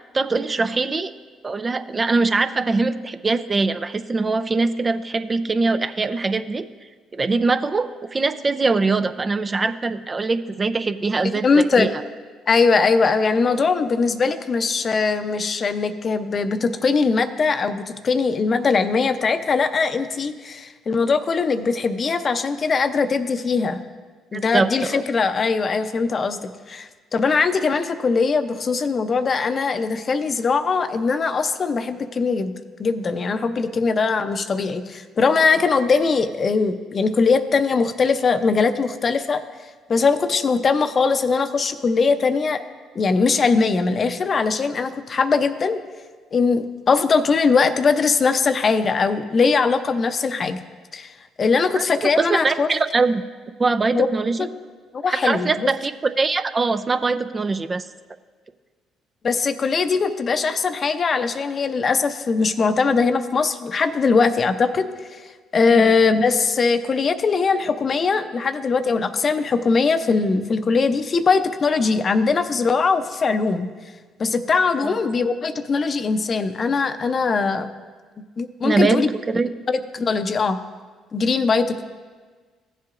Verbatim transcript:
تقعد تقول لي اشرحي لي، بقول لها لا انا مش عارفه افهمك تحبيها ازاي. انا بحس ان هو في ناس كده بتحب الكيمياء والاحياء والحاجات دي، يبقى دي دماغهم، وفي ناس فيزياء ورياضه، فانا مش عارفه اقول لك ازاي تحبيها او ازاي فهمت. تذاكريها. ايوه ايوه أيوة. يعني الموضوع بالنسبه لك مش مش انك ب- بتتقني الماده او بتتقني الماده العلميه بتاعتها، لا انت الموضوع كله انك بتحبيها فعشان كده قادره تدي فيها. ده دي بالظبط اه. الفكره. ايوه ايوه فهمت قصدك. طب انا عندي كمان في الكليه بخصوص الموضوع ده، انا اللي دخلني زراعه ان انا اصلا بحب الكيمياء جدا جدا. يعني انا حبي للكيمياء ده مش طبيعي، برغم ان انا كان قدامي آه، يعني كليات تانية مختلفه، مجالات مختلفه، بس انا ما كنتش مهتمه خالص ان انا اخش كليه تانية يعني مش علميه من الاخر، علشان انا كنت حابه جدا ان افضل طول الوقت بدرس نفس الحاجه او ليا علاقه بنفس الحاجه اللي انا كنت فاكراه ان القسم انا بتاعك حلو هخش. قوي، هو باي هو تكنولوجي. هو حتى اعرف حلو ناس داخلين كليه اه اسمها باي تكنولوجي بس. بس الكلية دي ما بتبقاش أحسن حاجة، علشان هي للأسف مش معتمدة هنا في مصر لحد دلوقتي أعتقد. آه، بس كليات اللي هي الحكومية لحد دلوقتي، أو الأقسام الحكومية في ال... في الكلية دي، في باي تكنولوجي عندنا في زراعة وفي في علوم. بس بتاع علوم بيبقى باي تكنولوجي إنسان. أنا أنا ممكن تقولي نبات وكده. باي تكنولوجي اه جرين باي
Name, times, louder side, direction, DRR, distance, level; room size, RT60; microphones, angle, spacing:
voice 1, 0.1-1.1 1.4-6.6 7.1-11.9 24.3-25.0 51.8-53.2 53.6-54.4 55.1-57.8 65.7-65.9 74.8-75.0 78.6-79.5, right 3 dB, 30° right, 11 dB, 0.5 m, -22 dB
voice 2, 11.4-11.9 12.5-23.8 24.3-26.4 26.7-32.5 32.8-39.4 39.9-42.7 42.9-45.8 46.3-50.6 50.9-51.1 51.4-52.7 53.9-54.1 54.4-54.5 54.9-55.7 59.2-65.2 65.5-73.7 74.2-77.7 78.4-79.1 79.7-80.6 81.1-81.9, left 4 dB, 45° left, 10 dB, 0.6 m, -21 dB
15.5 x 7.5 x 2.5 m, 1.5 s
hypercardioid pair, 55°, 0 cm